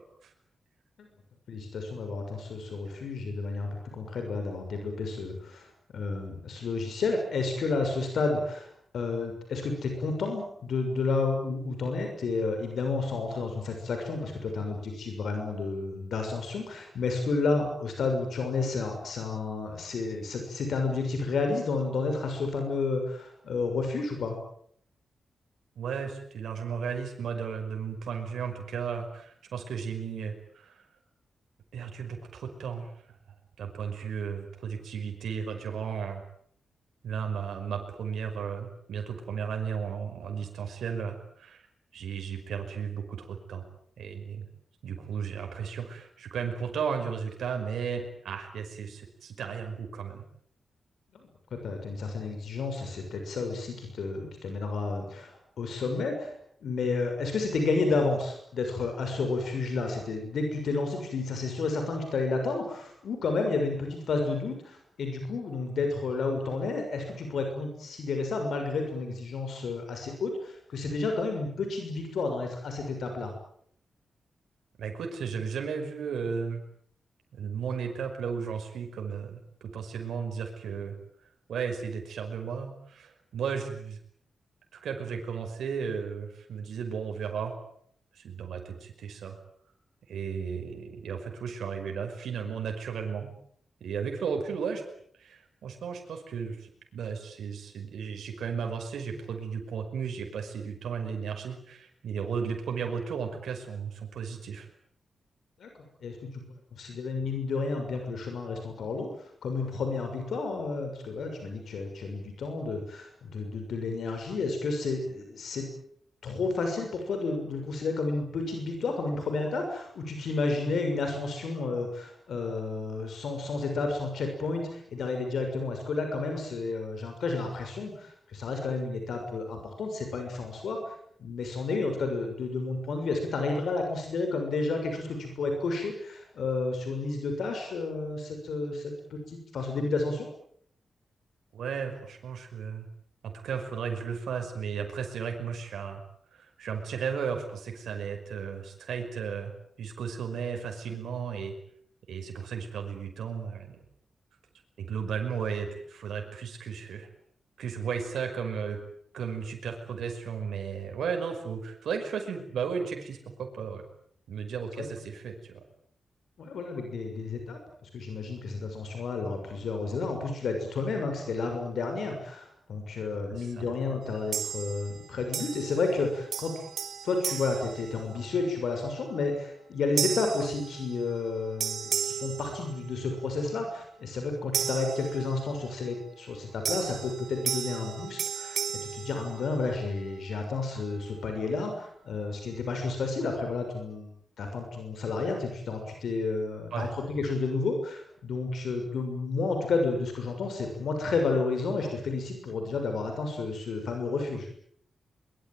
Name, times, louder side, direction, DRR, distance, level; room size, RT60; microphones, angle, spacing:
voice 1, 1.5-8.7 8.9-24.4 51.6-56.3 56.6-73.3 105.6-105.7 106.0-106.2 106.7-115.7 116.2-140.3 164.8-164.9 166.4-176.6 177.0-188.6 188.9-194.1 194.4-204.5, left 3 dB, 70° left, 4 dB, 6.5 m, -31 dB
voice 2, 25.8-30.9 31.7-33.0 33.6-36.2 37.0-41.7 41.9-43.6 44.0-44.4 44.8-50.2 74.8-76.6 77.4-80.9 81.5-84.0 84.7-87.5 88.1-89.4 90.1-93.3 93.8-94.8 95.2-104.7 141.5-142.9 143.4-146.0 146.3-149.5 149.8-151.5 152.1-153.8 154.8-157.1 157.6-158.8 159.1-163.8 164.3-165.6 173.3-173.6 196.7-196.9, right 6 dB, 90° right, 4 dB, 5.5 m, -34 dB
sound 1, 174.3-175.0 175.3-176.0 176.3-178.5 179.0-179.3 180.0-181.3 181.6-183.2 184.5-185.7 186.6-189.9, right 8 dB, 75° right, 3.9 m, -34 dB
24.5 x 23.5 x 9.1 m, 0.66 s
wide cardioid pair, 150°, 0 cm